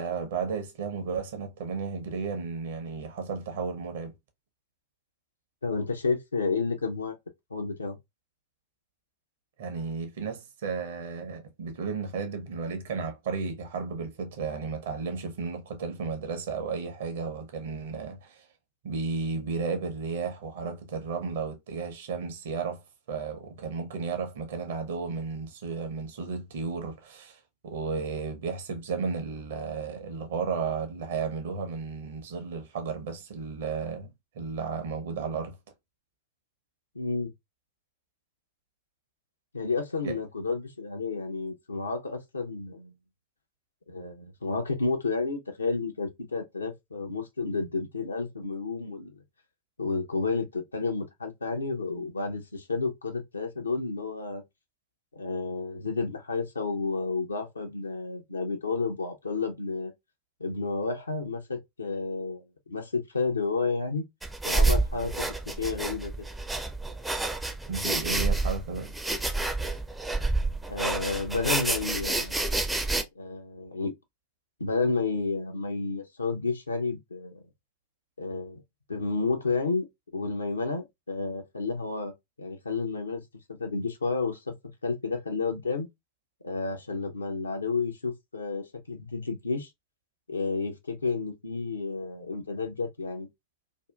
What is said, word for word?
بعد إسلامه بقى سنة تمانية هجريا، يعني حصل تحول مرعب. طب انت شايف ايه اللي كان موقف التفاوض بتاعه؟ يعني في ناس آه، بتقول إن خالد بن الوليد كان عبقري حرب بالفطرة، يعني ما تعلمش فنون القتال في مدرسة أو أي حاجة. هو كان آه، بي بيراقب الرياح وحركة الرملة واتجاه الشمس، يعرف آه، وكان ممكن يعرف مكان العدو من صو- من صوت الطيور، وبيحسب زمن ال- الغارة اللي هيعملوها من ظل الحجر بس ال- اللي موجود على الأرض. مم. يعني دي اصلا قدرات مش عادية، يعني في معركة اصلا، آه، في معركة موتو، يعني تخيل ان كان في تلات آلاف مسلم ضد مئتين ألف من الروم وال- والقبائل التانية المتحالفة، يعني وبعد استشهاد القادة التلاتة دول اللي هو آه، زيد بن حارثة و- وجعفر بن بن أبي طالب وعبد الله بن ابن رواحة، مسك آه، مسك خالد الرواية يعني، وعمل حركة تكتيكية غريبة كده. زي إيه هي الحركة بقى؟ آه، بدل ما ي... آه، يعني بدل ما ي... ما ييسروا الجيش يعني ب... آه، بموته يعني والميمنة، آه، خلاها ورا، يعني خلى الميمنة ذات نفسها بتاعت الجيش ورا، والصف الخلفي ده خلاه قدام، آه، عشان لما العدو يشوف آه، شكل جديد للجيش، آه، يفتكر إن في آه، إمدادات جت يعني.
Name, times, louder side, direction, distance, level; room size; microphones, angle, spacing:
voice 1, 0.0-4.1 9.6-18.4 18.8-22.8 23.1-35.6 40.0-40.2 67.7-68.9, right 5 dB, 60° right, 0.6 m, -33 dB
voice 2, 5.6-7.2 7.5-8.0 36.9-37.3 39.5-42.9 43.9-49.1 49.8-54.4 55.1-59.9 60.4-64.1 64.4-65.2 65.6-66.1 70.7-72.3 73.2-73.9 74.6-77.4 78.2-78.6 78.9-79.9 80.1-82.1 82.4-83.2 83.5-84.5 84.8-85.9 86.4-89.7 90.3-93.3, left 4 dB, 75° left, 0.5 m, -31 dB
sound 1, 64.2-73.0, right 2 dB, 5° right, 0.4 m, -28 dB
2.6 x 2.3 x 2.3 m
figure-of-eight pair, 90°, 0 cm